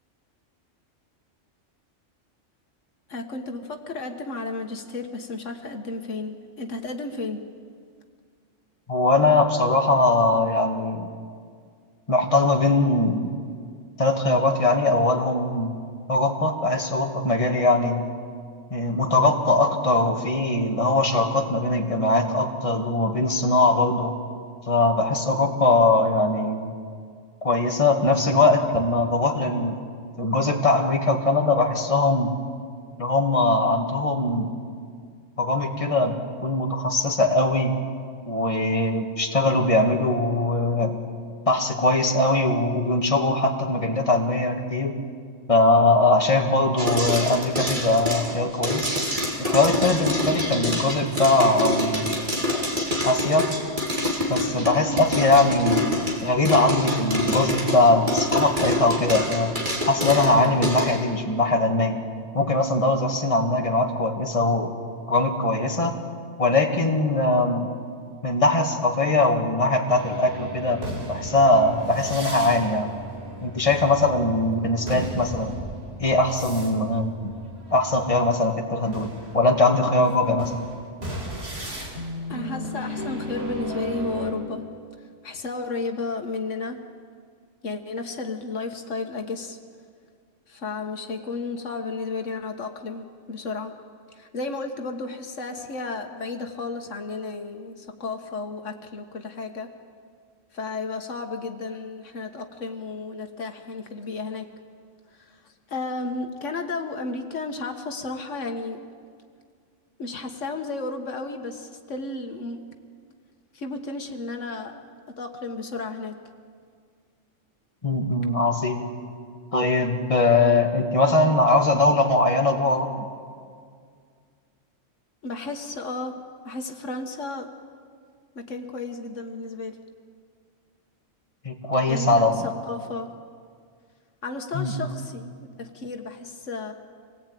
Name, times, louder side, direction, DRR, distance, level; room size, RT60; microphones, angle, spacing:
voice 1, 3.1-7.4 82.3-84.7 85.0-86.8 87.6-89.6 90.5-93.8 94.1-99.7 100.5-104.5 105.1-108.9 110.0-112.6 113.5-114.8 115.2-116.2 125.2-126.2 126.4-127.5 128.3-129.8 131.9-132.1 132.4-133.1 134.2-135.3 135.6-136.7, left 3 dB, 75° left, 5 dB, 1.7 m, -33 dB
voice 2, 8.9-11.1 12.1-13.3 14.0-15.7 16.1-18.0 18.7-24.1 24.7-26.7 27.4-29.8 30.2-32.3 33.0-34.5 35.4-36.2 36.4-37.7 38.3-41.0 41.5-44.9 45.5-49.0 49.4-52.0 53.0-53.5 54.3-55.8 56.2-59.5 59.9-62.0 62.3-64.7 65.1-66.0 66.4-67.7 68.2-70.8 71.1-72.9 73.4-75.5 76.0-77.3 77.7-80.6 117.8-118.8 119.5-123.1 131.4-132.5 134.5-134.7, left 2 dB, 25° left, 2 dB, 2.0 m, -21 dB
sound 1, 46.8-61.0, left 1 dB, 40° right, 3.6 m, -26 dB
sound 2, 69.9-78.4 78.8-84.3, equal, 55° right, 3.9 m, -35 dB
25.0 x 18.5 x 9.2 m, 2.1 s
omnidirectional pair, 1.3 m